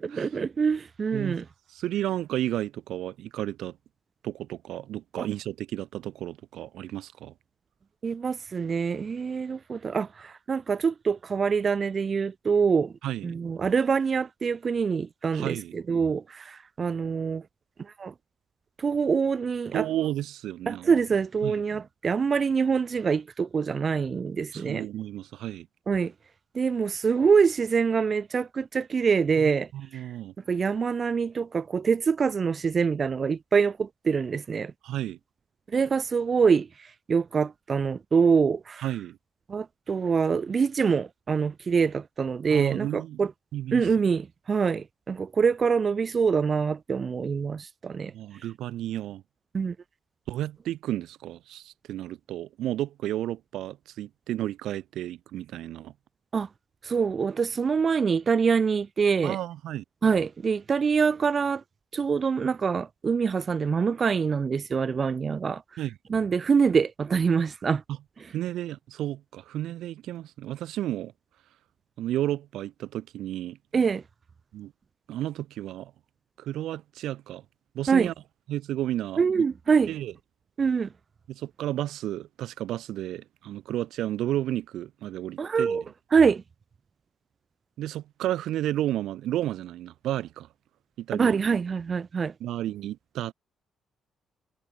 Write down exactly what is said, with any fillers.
うえん。スリランカ以外とかは行かれたとことか、どっかあ、印象的だったところとかありますか？いますね。えー、どこだ。あ、なんかちょっと変わり種で言うと、はい。あのアルバニアっていう国に行ったんですはい。けど、あの、まあ、東欧にあ、そうですよね。あ、あの、そうです、そうです、東はい。欧にあって、あんまり日本人が行くとこじゃないんですそうね。思います。はい。はい。でもうすごい自然がめちゃくちゃ綺麗で、あー、なんか山並みとかこう手つかずの自然みたいなのがいっぱい残ってるんですね。はい。それがすごい良かったのと、はい。あとはビーチもあの綺麗だったので、ああ、なんか海、こ、うん、イメージ。海、はい。なんかこれから伸びそうだなって思いましたね。あ、アルバニア。うん、どうやって行くんですかってなると、もうどっかヨーロッパ着いて乗り換えていくみたいな。あ、そう、私その前にイタリアにいて、ああ、はい。はい。で、イタリアからちょうどなんか海挟んで真向かいなんですよ、アルバニアが。はい。なんで船で渡りました。あ、船で、そうか、船で行けますね。私も、あの、ヨーロッパ行った時に、ええ、うんあの時は、クロアチアか、ボスニア・はい。ヘルツェゴビナに行っうん、はい。て、うん。で、そこからバス、確かバスで、あの、クロアチアのドブロブニクまで降りあて、ー、はい。で、そこから船でローマまで、ローマじゃないな、バーリか。イタリアのバリ、はい、はい、はい、はい。バーリに行った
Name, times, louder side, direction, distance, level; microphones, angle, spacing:
voice 1, 0.0-1.4 5.2-5.3 8.0-12.9 13.2-17.4 17.8-18.1 18.8-19.8 20.7-24.9 25.9-26.1 26.5-30.1 30.5-34.7 35.7-38.9 39.5-43.3 43.7-48.1 49.5-49.7 56.3-56.5 56.8-59.4 60.0-61.6 61.9-65.8 66.1-67.8 73.7-74.0 77.9-78.1 79.2-79.9 80.6-80.9 85.4-85.8 86.1-86.4 91.1-92.3, right 5 dB, 40° right, 2.3 m, -25 dB
voice 2, 1.7-3.7 4.2-7.3 13.0-13.4 15.3-15.8 19.7-20.9 21.4-21.6 24.5-25.7 29.4-30.3 34.8-35.2 38.8-39.2 42.5-43.2 43.5-43.9 48.1-49.2 50.3-55.9 59.2-59.8 65.8-66.0 68.3-71.1 72.0-73.6 74.5-74.7 75.1-75.9 76.4-77.4 77.7-78.1 78.5-79.2 79.9-80.1 81.3-85.8 87.8-90.5 91.0-91.4 92.4-93.3, right 13 dB, 80° right, 5.0 m, -32 dB
cardioid pair, 90°, 0 cm